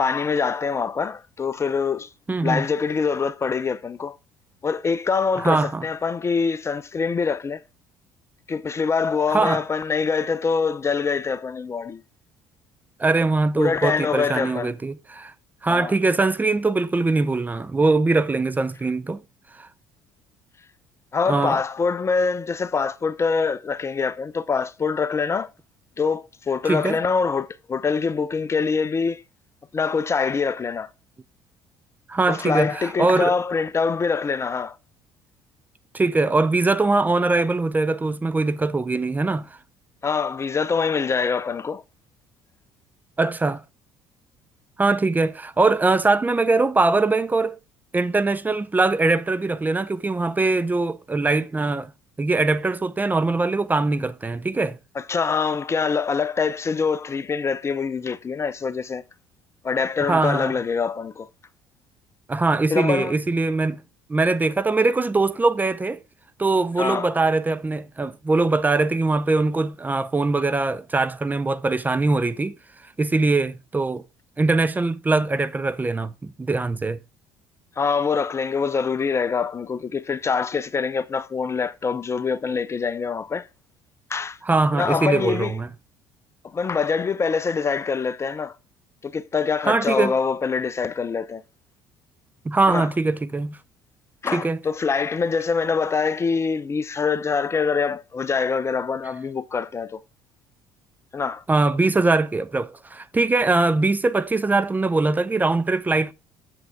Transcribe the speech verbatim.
पानी में जाते हैं वहां पर, तो फिर हम्म लाइफ हम्म जैकेट की जरूरत पड़ेगी अपन को। और एक काम और कर हाँ सकते हाँ हैं अपन कि सनस्क्रीन भी रख लें, कि पिछली बार गोवा हाँ में हाँ अपन नहीं गए थे तो जल गए थे अपनी बॉडी, अरे वहां तो पूरा बहुत टैन ही हो गए थे परेशानी हो गई अपन। थी। हाँ हाँ। ठीक है, सनस्क्रीन तो बिल्कुल भी नहीं भूलना, वो भी रख लेंगे सनस्क्रीन तो। हाँ, और आ, पासपोर्ट में जैसे पासपोर्ट रखेंगे अपन, तो पासपोर्ट रख लेना, तो फोटो ठीक रख है। लेना, और होट, होटल की बुकिंग के लिए भी अपना कुछ आईडी रख लेना, हाँ और ठीक है। फ्लाइट टिकट और का प्रिंट आउट भी रख लेना। हाँ। ठीक है, और वीज़ा तो वहाँ ऑन अराइवल हो जाएगा, तो उसमें कोई दिक्कत होगी नहीं, है ना। हाँ, वीजा तो वहीं मिल जाएगा अपन को। अच्छा। हाँ ठीक है। और अ, साथ में मैं कह रहा हूँ पावर बैंक और इंटरनेशनल प्लग एडेप्टर भी रख लेना, क्योंकि वहाँ पे जो लाइट ये एडेप्टर्स होते हैं नॉर्मल वाले, वो काम नहीं करते हैं, ठीक है। अच्छा, हाँ, उनके यहाँ अल- अलग टाइप से जो थ्री पिन रहती है वो यूज होती है ना, इस वजह से अडेप्टर हाँ उनका अलग हाँ लगेगा अपन को। हाँ, फिर इसीलिए अपन। इसीलिए मैं मैंने देखा था, मेरे कुछ दोस्त लोग गए थे, तो वो लोग हाँ। बता रहे थे अपने अ, वो लोग बता रहे थे कि वहाँ पे उनको अ, फोन वगैरह चार्ज करने में बहुत परेशानी हो रही थी, इसीलिए तो इंटरनेशनल प्लग एडेप्टर रख लेना ध्यान से। हाँ, वो रख लेंगे, वो जरूरी रहेगा अपन को, क्योंकि फिर चार्ज कैसे करेंगे अपना फोन लैपटॉप जो भी अपन लेके जाएंगे वहां पे। हाँ ना, हाँ, इसीलिए अपन ये बोल रहा भी, हूँ मैं। अपन बजट भी पहले से डिसाइड कर लेते हैं ना, तो कितना क्या हाँ खर्चा ठीक है। होगा वो पहले डिसाइड कर लेते हैं। हाँ है ना। हाँ ठीक है ठीक है। ठीक है। तो फ्लाइट में जैसे मैंने बताया कि बीस हजार के अगर आप हो जाएगा, अगर अपन अभी बुक करते हैं तो, है ना। बीस हजार के अप्रोक्स। ठीक है, बीस से पच्चीस हजार तुमने बोला था कि राउंड ट्रिप फ्लाइट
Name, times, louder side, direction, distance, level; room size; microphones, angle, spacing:
voice 1, 0.0-2.1 2.4-4.2 4.6-7.6 8.5-12.0 13.6-14.7 15.7-15.9 21.1-25.5 26.0-29.2 29.7-30.9 32.3-34.8 40.0-41.8 54.9-59.0 59.6-61.3 62.7-63.1 66.8-67.1 77.8-83.5 84.1-84.4 84.7-85.5 86.5-88.5 89.0-91.4 92.7-92.9 94.2-100.0 101.1-101.4, left 5 dB, 30° left, 0.6 m, -24 dB
voice 2, 2.3-2.7 5.4-5.8 9.3-9.6 13.0-15.3 15.6-19.2 19.6-19.7 21.3-21.6 26.6-27.0 32.1-33.3 35.9-39.5 43.2-43.6 44.8-47.6 47.9-51.9 52.2-54.8 60.1-60.5 62.3-63.8 64.1-66.0 66.4-72.6 73.0-74.0 74.4-77.0 84.4-85.7 89.7-90.1 92.4-93.6 94.3-94.6 101.5-106.1, right 3 dB, 20° right, 0.6 m, -22 dB
7.9 x 7.6 x 3.5 m
hypercardioid pair, 60°, 9 cm